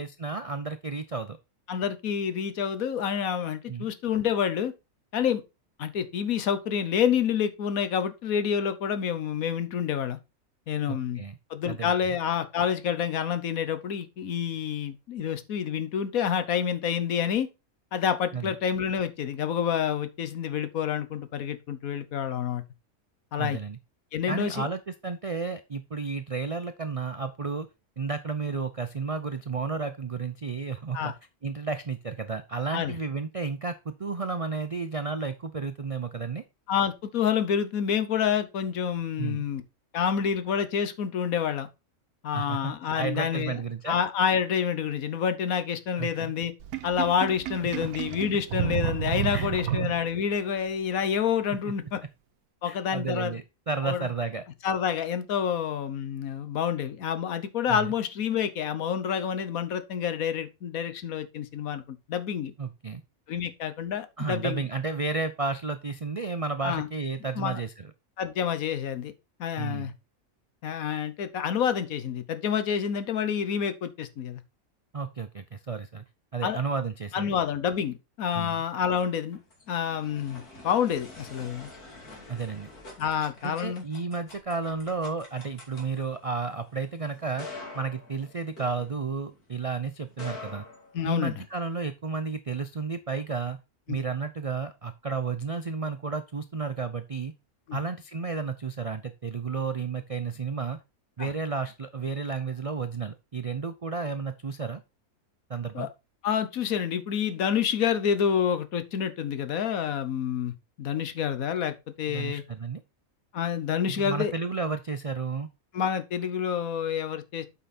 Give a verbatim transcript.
చేసినా అందరికి రీచ్ అవ్వదు. అందరికీ రీచ్ అవ్వదు. అని ఆహ్, అంటే హ్మ్. చూస్తూ ఉండేవాళ్ళు. కానీ అంటే టీవీ సౌకర్యం లేని ఇల్లులు ఎక్కువున్నాయి కాబట్టి రేడియోలో కూడా మేము మేము వింటూ ఉండేవాళ్ళం. నేను ఓకే. పొద్దున్న అదే. కాలే అదే. ఆ! కాలేజ్‌కెళ్ళడానికి అన్నం తినేటప్పుడు ఈ ఈ ఇదొస్తూ ఇది వింటూ ఉంటే ఆహా! టైం ఇంతయింది అని అది ఆ అదే. పర్టిక్యులర్ టైంలోనే వచ్చేది. గబగబా వచ్చేసింది వెళ్ళిపోవాలనుకుంటూ పరిగెట్టుకుంటూ వెళ్ళిపోయేవాళ్ళం అనమాట. అలా అదేనండి. ఎన్నెన్నో కానీ సి ఆలోచిస్తంటే ఇప్పుడు ఈ ట్రైలర్‌ల కన్నా అప్పుడు ఇందాకడ మీరు ఒక సినిమా గురించి 'మౌనరాగం' గురించి ఒక ఆ! ఇంట్రడక్షన్ ఇచ్చారు కదా! అవును. అలాంటివి వింటే ఇంకా కుతూహలం అనేది జనాల్లో ఎక్కువ పెరుగుతుందేమో కదండీ! ఆ! కుతూహలం పెరుగుతుంది. మేము కూడా కొంచెం హ్మ్. కామెడీలు కూడా చేసుకుంటూ ఉండేవాళ్ళం. ఆహ్, ఆహ్, దాని అడ్వర్‌టైజ్‌మెంట్ గురించా? ఆ ఆ అడ్వర్టైజ్‌మెంట్ గురించి. నువ్వంటే నాకిష్టం ఓకే. లేదంది. అలా వాడు ఇష్టం లేదంది. వీడు ఇష్టం లేదంది. అయినా కూడా ఇష్టమేనాడు. వీడే గో ఇలా ఏవో ఒకటి అంటూ ఉండేవారు. ఒకదాని తర్వాత అదేలెండి. సరదా ఒకటి సరదాగా. సరదాగా ఎంతో హ్మ్, బావుండేవి. ఆహ్, మ అది కూడా అదే. ఆల్‌మోస్ట్ రీమేకే. ఆ 'మౌన రాగం' అనేది మణిరత్నం గారి డైరెక్ట్ డైరెక్షన్‌లో వచ్చిన సినిమా అనుకుంటా. డబ్బింగ్. ఓకే. రీమేక్ కాకుండా అహా! డబ్బింగ్. డబ్బింగ్. అంటే వేరే భాషలో తీసింది మన ఆ! భాషకి తర్జుమా మన చేశారు. తర్జమా చేసేది. ఆహ్, హ్మ్. ఆహ్, అంటే త- అనువాదం చేసింది. తర్జమా చేసిందంటే మళ్ళీ రీమేక్‌కొచ్చేస్తుంది గదా! Okay. Okay. Okay. Sorry. Sorry. అదే అను అనువాదం చేసింది. అనువాదం డబ్బింగ్. హ్మ్. ఆహ్, అలా ఉండేది. ఆహ్, హ్మ్, బావుండేది అసలు. అదేనండి. ఆ అయితే కాలంలో ఈ మధ్య కాలంలో అంటే ఇప్పుడు మీరు ఆహ్, అప్పుడైతే గనక మనకి తెలిసేది కాదు ఇలా అనేసి చెప్తున్నారు కదా! హ్మ్. ఈ మధ్య అవునండి. కాలంలో ఎక్కువ మందికి తెలుస్తుంది. పైగా హ్మ్. మీరన్నట్టుగా అక్కడ ఒరిజినల్ సినిమాని కూడా చూస్తున్నారు కాబట్టి, హ్మ్. అలాంటి సినిమా ఏదన్నా చూసారా? అంటే తెలుగులో రీమేక్ అయిన సినిమా ఆ! వేరే లాస్ట్‌లో వేరే లాంగ్వేజ్‌లో ఒరిజినల్. ఈ రెండు కూడా ఏమన్నా చూసారా సందర్భం? ఆహ్, ఆ! చూసానండి. ఇప్పుడు ఈ 'ధనుష్' గారిదేదో ఒకటొచ్చినట్టుంది కదా! హ్మ్. 'ధనుష్' గారిదా? లేకపోతే ధనుష్ కదండీ! ఆ! 'ధనుష్' అంటే మన గారిదే తెలుగులో ఎవరు చేశారు? మన తెలుగులో ఎవరు చేస్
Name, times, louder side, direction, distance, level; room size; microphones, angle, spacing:
voice 1, 0.0-1.4 3.7-3.9 10.9-11.4 11.7-11.9 18.3-18.5 23.4-23.8 24.3-27.7 28.0-31.1 31.4-36.4 39.2-39.4 42.3-44.0 46.0-46.3 49.3-49.8 51.6-51.7 52.6-54.4 57.7-57.9 62.6-63.0 64.2-67.9 69.6-69.9 74.9-76.0 76.3-77.3 78.3-78.6 82.3-82.7 83.4-87.5 87.7-90.6 91.0-93.6 93.9-97.3 97.7-100.8 101.2-104.8 105.5-105.9 112.1-112.8 113.9-115.5, right 4 dB, 60° right, 0.3 m, -32 dB
voice 2, 1.7-4.7 5.1-5.4 5.8-10.2 10.7-11.2 11.5-17.5 17.9-22.6 23.3-23.6 24.1-24.7 30.9-31.1 32.7-33.0 36.7-39.6 39.9-41.7 42.2-43.6 43.9-46.5 46.8-52.0 52.6-53.4 53.8-54.1 54.6-62.5 63.3-64.6 66.6-66.9 67.3-67.6 68.2-69.1 69.4-69.9 70.6-74.4 76.4-76.6 77.1-79.4 79.7-81.7 83.0-83.8 90.9-91.3 93.9-94.0 97.7-97.8 101.2-101.3 105.7-105.9 106.2-112.4 113.3-114.3 115.7-117.5, left 8 dB, 75° left, 1.4 m, -28 dB
Sink (filling or washing), 46.6-50.4, right 13 dB, 85° right, 1.3 m, -31 dB
sound 1, 79.1-89.4 90.0-91.5, left 3 dB, 90° left, 3.2 m, -46 dB
8.4 x 5.8 x 4.2 m
omnidirectional pair, 1.5 m